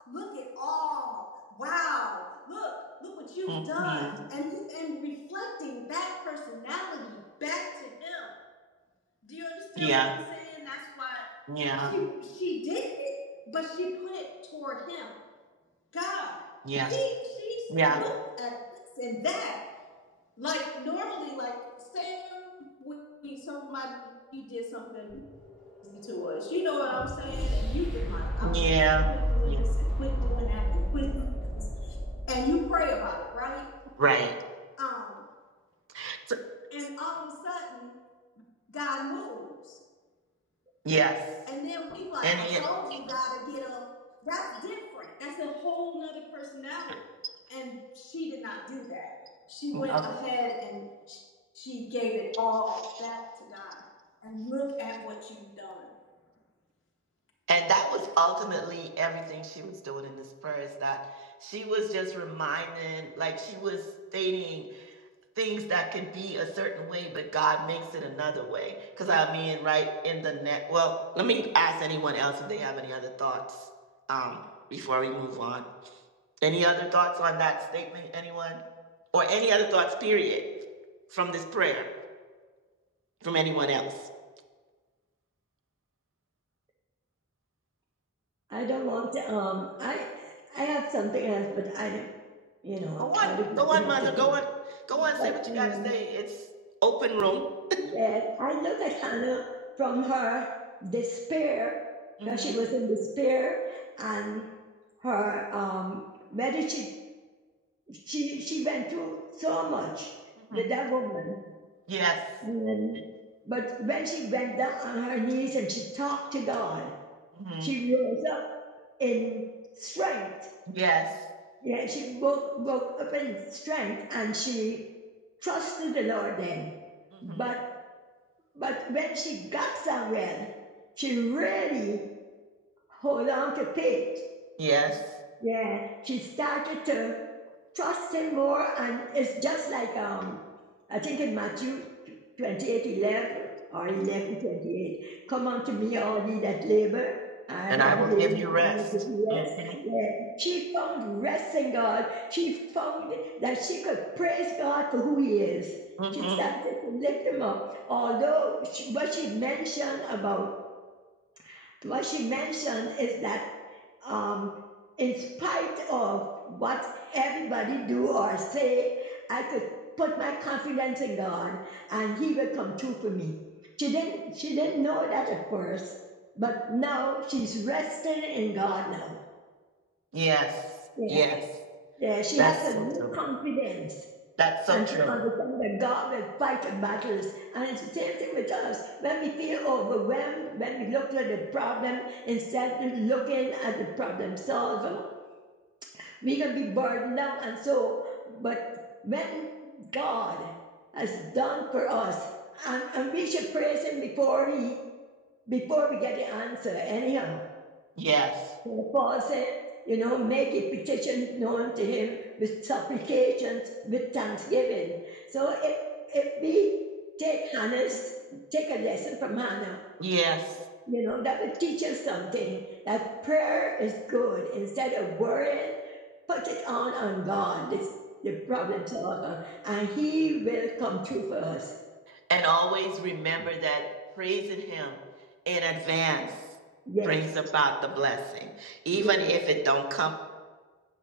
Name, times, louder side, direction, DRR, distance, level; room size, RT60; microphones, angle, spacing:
voice 1, 0.1-1.2 1.5-2.7 3.0-8.3 9.2-11.2 11.8-13.1 13.5-14.2 14.5-15.1 15.9-16.4 16.8-18.1 18.4-18.5 19.0-19.6 20.4-21.5 21.9-22.4 22.8-23.9 24.3-25.2 25.8-31.3 32.3-33.7 34.8-35.2 36.7-37.9 38.7-39.8 41.5-43.8 44.2-47.0 47.5-49.1 49.5-51.2 51.5-53.8 54.2-55.9, left 2 dB, 70° left, -1 dB, 0.8 m, -34 dB
voice 2, 3.5-4.2 9.8-10.1 11.5-11.9 16.7-16.9 17.7-18.0 28.4-29.1 29.4-29.6 34.0-34.3 35.9-36.4 40.9-41.2 42.2-42.6 49.7-50.1 57.5-61.0 61.4-63.8 64.1-64.6 65.4-73.4 74.1-74.4 74.7-75.6 76.4-78.6 79.1-80.4 81.1-81.8 83.2-83.9 93.0-94.4 94.7-96.3 96.8-97.4 97.7-97.8 102.2-102.6 110.4-110.7 111.9-112.2 117.4-117.7 120.7-121.1 127.1-127.4 134.6-135.0 143.9-144.0 147.7-148.8 149.3-149.8 156.0-156.4 180.1-180.6 181.1-181.4 182.4-183.1 184.4-185.2 208.0-208.4 220.0-220.4 232.3-233.8 234.2-235.0 235.5-236.3 237.1-237.3 237.5-240.1, right 4 dB, 85° right, 8 dB, 0.6 m, -27 dB
sound 1, 25.1-33.2, equal, 5° right, 1.7 m, -30 dB
voice 3, 88.5-92.1 92.6-94.3 95.0-95.9 97.8-99.4 99.8-100.5 100.8-101.7 102.2-104.5 105.0-106.0 106.3-106.9 107.9-110.1 110.5-111.4 112.4-113.0 113.5-116.9 117.6-118.4 119.0-119.4 119.8-120.3 121.6-124.8 125.4-126.7 127.2-127.6 128.6-130.5 131.0-132.0 132.9-134.1 135.4-137.1 137.7-140.4 140.9-147.1 147.5-152.0 152.3-155.7 156.1-160.5 161.4-163.4 163.7-164.5 165.0-169.6 170.0-173.3 173.8-175.8 176.4-179.2 181.0-181.2 182.0-183.9 184.7-195.0 195.9-198.6 199.0-200.5 200.9-202.2 202.5-204.8 205.5-207.4 208.7-209.6 209.9-215.7 216.1-216.7 217.2-218.0 218.3-219.8 220.9-226.0 226.3-227.9 228.2-231.7 236.9-237.2 238.9-239.4, right 2 dB, 25° right, 0 dB, 0.5 m, -30 dB
8.4 x 7.3 x 3.3 m, 1.4 s
head